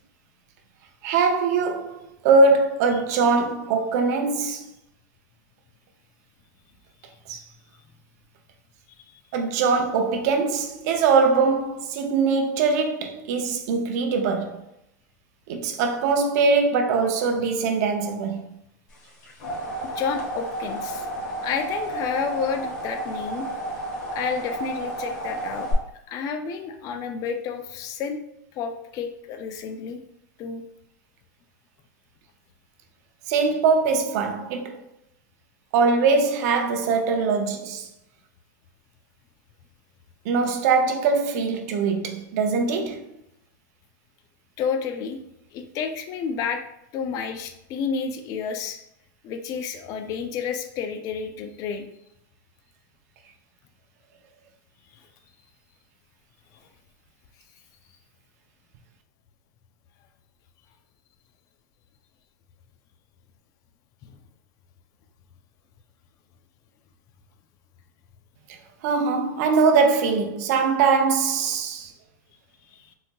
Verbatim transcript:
Have you heard of John O'Connor's? Uh, John Opikins, his album Signature It is incredible. It's atmospheric but also decent danceable. John Hopkins. I think I have heard that name. I'll definitely check that out. I have been on a bit of synth pop kick recently too. Saint pop is fun. It always has a certain logis, nostalgical feel to it, doesn't it? Totally. It takes me back to my teenage years, which is a dangerous territory to tread. Uh-huh. I know that feeling. Sometimes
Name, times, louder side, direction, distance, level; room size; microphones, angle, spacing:
voice 1, 1.0-4.7 7.3-7.4 9.3-14.6 15.5-18.5 33.3-34.8 35.7-37.9 40.3-43.0 68.8-71.9, right 4 dB, 55° right, 0.5 m, -22 dB
sound 1, 19.0-25.7, right 1 dB, 65° left, 1.3 m, -32 dB
voice 2, 20.0-21.1 21.4-23.5 24.1-25.7 26.1-28.2 28.6-30.0 30.4-30.6 44.6-45.2 45.5-46.6 46.9-48.8 49.2-51.9 54.9-55.0 56.5-56.7 64.0-64.1 72.7-72.9, left 6 dB, 35° left, 0.4 m, -30 dB
3.9 x 2.7 x 2.2 m
supercardioid pair, 140°, 10 cm